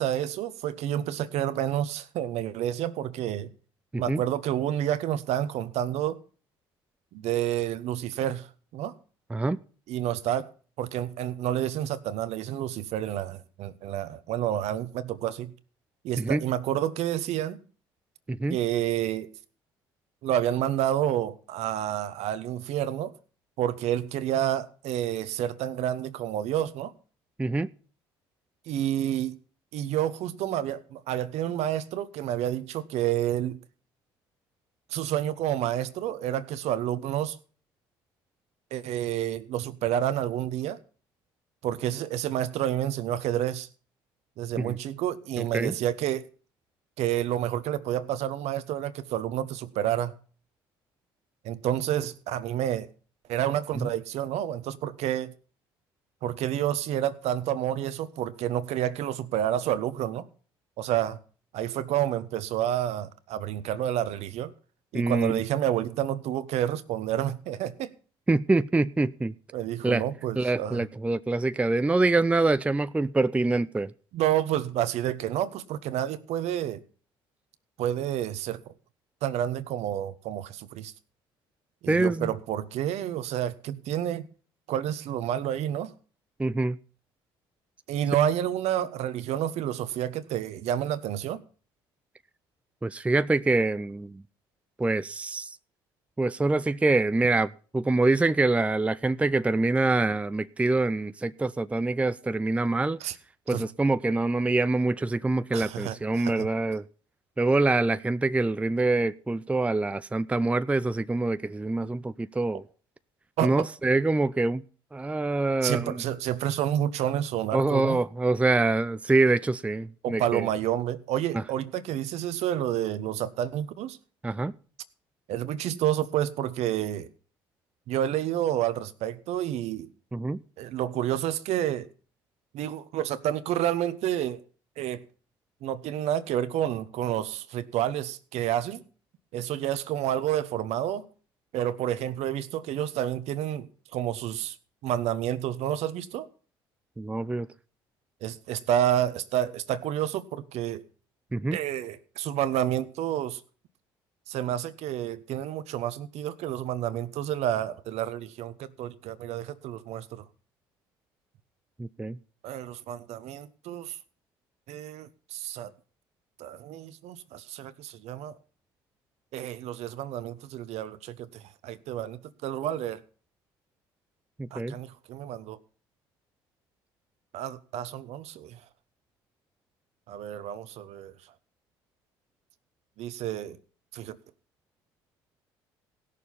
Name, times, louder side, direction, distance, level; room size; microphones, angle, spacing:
voice 1, 0.0-3.5 4.0-6.2 7.1-8.5 8.7-9.0 9.9-10.5 10.8-15.5 16.0-17.6 18.5-19.3 20.2-23.1 23.6-26.9 28.7-29.4 29.7-33.6 34.9-37.4 38.7-40.8 41.6-43.7 44.4-46.2 47.0-50.1 51.4-52.9 53.3-55.3 56.2-60.3 60.8-61.2 61.5-64.5 64.9-67.9 69.5-70.8 74.1-76.8 77.8-78.6 79.2-80.9 81.8-84.3 84.7-85.9 87.9-91.4 103.0-103.2 103.5-103.7 105.5-106.5 113.4-113.7 115.6-118.0 120.0-124.0 125.3-127.1 127.9-129.9 130.6-131.9 132.5-134.4 134.8-135.0 135.6-138.8 139.3-141.1 141.5-144.6 144.8-146.3 148.2-150.8 151.5-153.4 154.3-160.2 162.4-164.0 164.7-165.7 166.4-168.4 169.3-173.0 174.5-175.6 177.3-178.6 180.1-181.1 183.0-183.6 183.9-184.2, right 11 dB, 65° right, 0.9 m, -29 dB
voice 2, 27.4-27.7 44.6-44.8 45.4-45.7 53.8-53.9 64.9-65.4 68.3-69.3 69.8-70.0 70.4-73.9 81.9-82.3 86.4-86.8 92.8-94.2 94.8-95.6 96.2-103.0 103.5-106.8 107.4-112.6 113.4-114.6 114.9-116.0 117.5-120.5 124.2-124.5 130.1-130.4 147.0-147.5 151.3-151.6 161.8-162.2 174.4-174.8, right 2 dB, 10° right, 0.5 m, -25 dB
16.5 x 6.7 x 5.4 m
hypercardioid pair, 60°, 12 cm